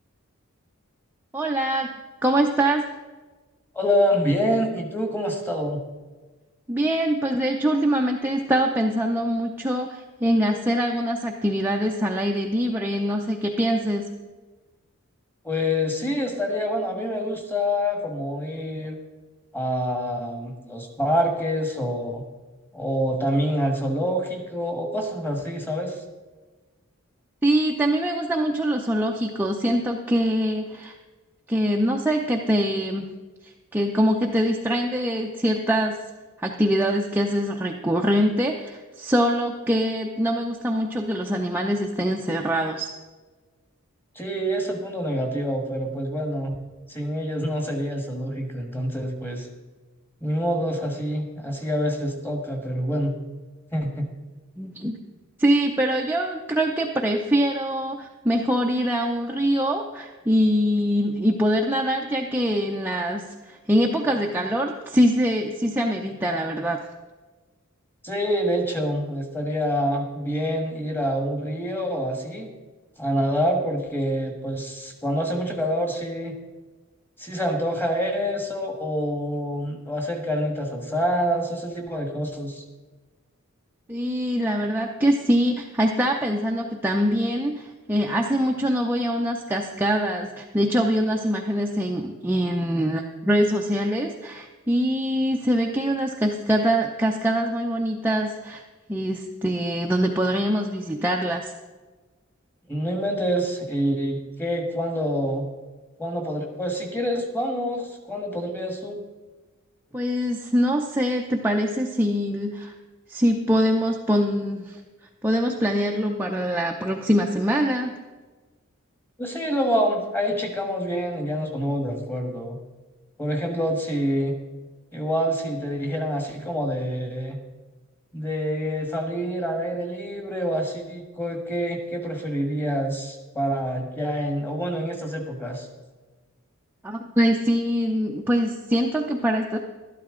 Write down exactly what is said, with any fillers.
Hola, ¿cómo estás? Hola, bien. ¿Y tú cómo has estado? Bien, pues de hecho últimamente he estado pensando mucho en hacer algunas actividades al aire libre, no sé qué pienses. Pues sí, estaría bueno. A mí me gusta como ir a los parques o, o también al zoológico o cosas así, ¿sabes? Sí, también me gustan mucho los zoológicos, siento que, que no sé, que te, que como que te distraen de ciertas actividades que haces recurrente, solo que no me gusta mucho que los animales estén encerrados. Sí, es el punto negativo, pero pues bueno, sin ellos no sería el zoológico, entonces pues ni modos así, así a veces toca, pero bueno. Sí, pero yo creo que prefiero mejor ir a un río y, y poder nadar, ya que en las en épocas de calor sí se sí se amerita, la verdad. Sí, de hecho, estaría bien ir a un río o así a nadar porque pues cuando hace mucho calor sí, sí se antoja eso o, o hacer carnitas asadas, ese tipo de cosas. Sí, la verdad que sí. Ah, estaba pensando que también eh, hace mucho no voy a unas cascadas. De hecho, vi unas imágenes en, en las redes sociales y se ve que hay unas cascada- cascadas muy bonitas, este, donde podríamos visitarlas. No inventes y qué, cuándo, cuándo podré, pues si quieres, vamos, ¿cuándo podrías tú? Pues no sé, ¿te parece si, si podemos pon- podemos planearlo para la próxima semana? Pues sí, luego ahí checamos bien y ya nos ponemos de acuerdo. Por ejemplo, si igual si te dirigieran así como de de salir al aire libre o así, co- ¿qué, qué preferirías para ya en, o bueno, en estas épocas? Ah, pues sí, pues siento que para estas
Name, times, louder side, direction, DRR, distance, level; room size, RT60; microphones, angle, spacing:
voice 1, 1.3-1.9 2.2-2.9 6.7-14.1 27.4-31.0 31.5-33.1 33.7-36.0 36.4-42.9 54.6-55.0 55.4-66.8 83.9-98.6 98.9-101.5 109.9-112.7 113.1-114.8 115.2-117.9 136.8-139.6, equal, 10° right, 0 dB, 0.5 m, -23 dB
voice 2, 3.7-5.8 15.4-19.0 19.5-22.3 22.7-26.0 44.1-46.6 46.9-49.5 50.2-53.2 53.7-54.1 68.0-72.5 73.0-76.3 77.2-82.6 102.7-105.5 106.0-109.0 119.2-122.6 123.2-124.3 124.9-127.4 128.1-135.7, equal, 10° left, 3 dB, 1.5 m, -26 dB
12.5 x 12.0 x 3.7 m, 1.3 s
head